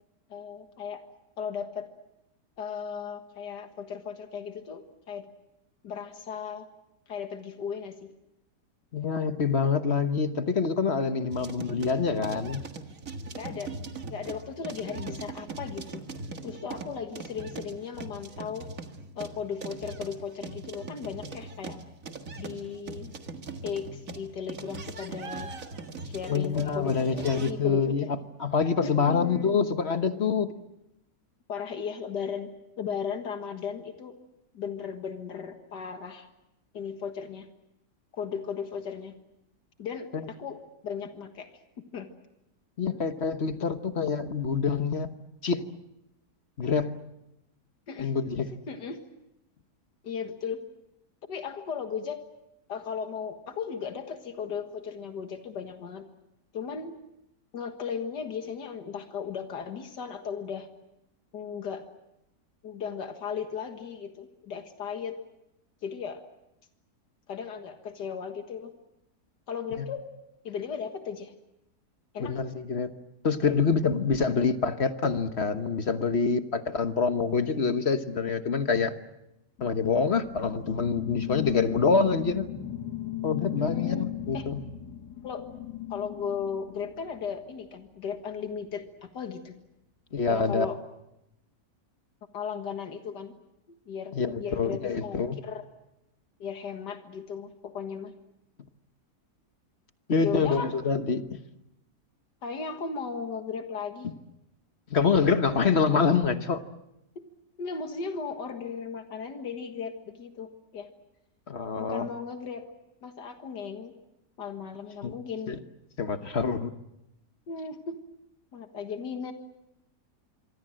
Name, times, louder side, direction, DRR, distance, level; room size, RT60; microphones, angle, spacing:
voice 1, 0.3-1.0 1.4-1.9 2.6-5.3 5.8-6.7 7.1-8.1 11.2-11.3 13.3-13.7 14.1-16.1 16.4-18.7 19.2-21.8 22.4-23.1 23.6-25.5 26.0-28.2 28.8-29.6 31.5-32.5 32.8-34.1 34.5-36.3 36.7-37.5 38.1-39.1 39.8-41.5 41.9-42.1 47.9-48.1 48.5-49.0 50.0-50.6 51.3-52.2 52.7-56.1 56.5-57.0 57.5-60.7 61.3-61.8 62.6-65.2 65.8-66.2 67.3-68.7 69.5-70.1 70.4-71.3 72.1-72.4 73.4-73.5 83.6-84.1 84.3-84.5 85.2-85.5 85.9-89.5 90.2-90.8 92.3-93.3 93.7-95.7 96.4-98.1 100.2-100.7 102.4-104.1 107.2-107.3 107.6-110.9 111.8-112.6 113.0-113.9 114.4-115.6 117.5-118.0 118.5-119.3, left 6 dB, 90° left, 6 dB, 2.2 m, -36 dB
voice 2, 8.9-12.6 26.3-30.5 40.1-40.2 42.8-45.1 45.4-45.6 46.6-47.0 48.0-48.5 69.8-69.9 72.2-72.9 73.2-78.9 79.6-82.5 83.2-84.6 90.1-90.7 94.1-95.4 100.1-101.4 104.9-106.6 111.5-112.1 115.0-115.1 115.5-115.6 116.0-116.7, left 5 dB, 45° left, 9 dB, 1.3 m, -26 dB
sound 1, 11.3-27.5, right 3 dB, 55° right, 2.1 m, -40 dB
sound 2, 79.6-87.4, left 13 dB, 70° left, 2.3 m, -36 dB
26.5 x 24.0 x 7.6 m, 0.87 s
omnidirectional pair, 1.8 m